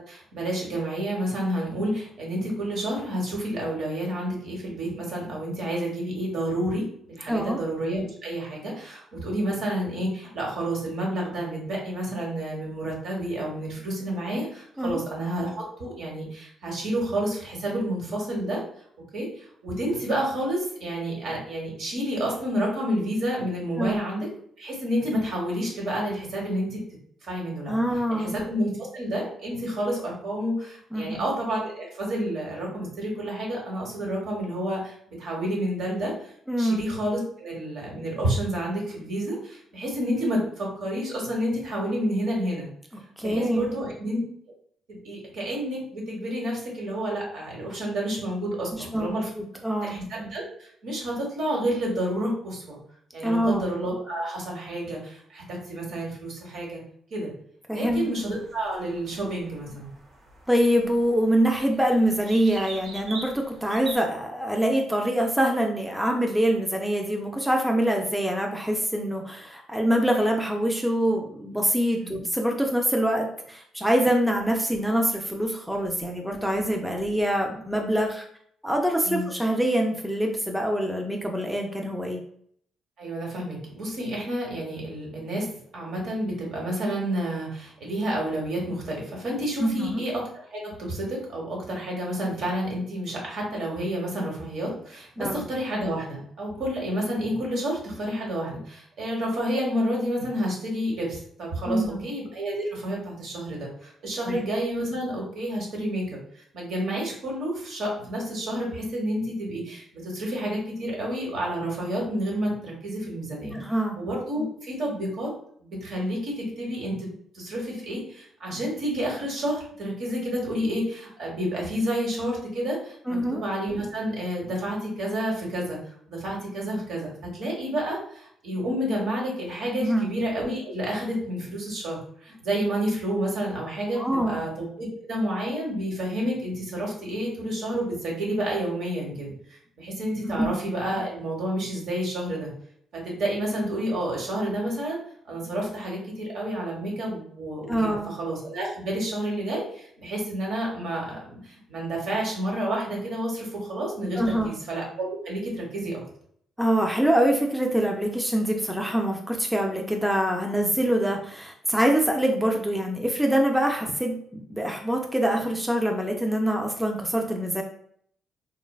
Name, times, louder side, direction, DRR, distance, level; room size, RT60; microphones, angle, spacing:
voice 1, 0.1-18.6 19.1-24.3 24.6-26.8 27.2-27.7 28.1-36.3 36.6-42.7 43.2-44.2 44.9-49.3 49.8-52.8 53.1-56.8 57.1-57.3 57.7-59.9 72.0-72.2 79.0-79.3 83.0-90.2 90.5-113.5 114.0-115.3 115.6-117.0 117.3-125.8 126.1-127.1 127.3-139.3 139.8-142.5 143.0-145.0 145.3-156.0, right 1 dB, 70° right, -2 dB, 1.1 m, -30 dB
voice 2, 7.3-7.6 14.8-15.0 23.8-24.0 27.7-28.4 30.9-31.2 36.5-36.8 43.2-43.7 48.7-49.9 53.2-53.6 57.7-58.1 60.5-78.3 78.6-82.2 89.6-90.0 95.2-95.4 101.7-102.1 104.3-104.4 113.5-114.0 123.1-123.4 129.8-130.1 133.9-134.4 140.4-140.6 147.7-148.1 154.2-154.5 156.6-167.6, right 1 dB, 5° right, 2 dB, 0.4 m, -25 dB
sound 1, 57.9-64.0, right 3 dB, 50° right, 0.6 m, -43 dB
3.1 x 2.1 x 2.2 m, 0.64 s
cardioid pair, 90°, 0 cm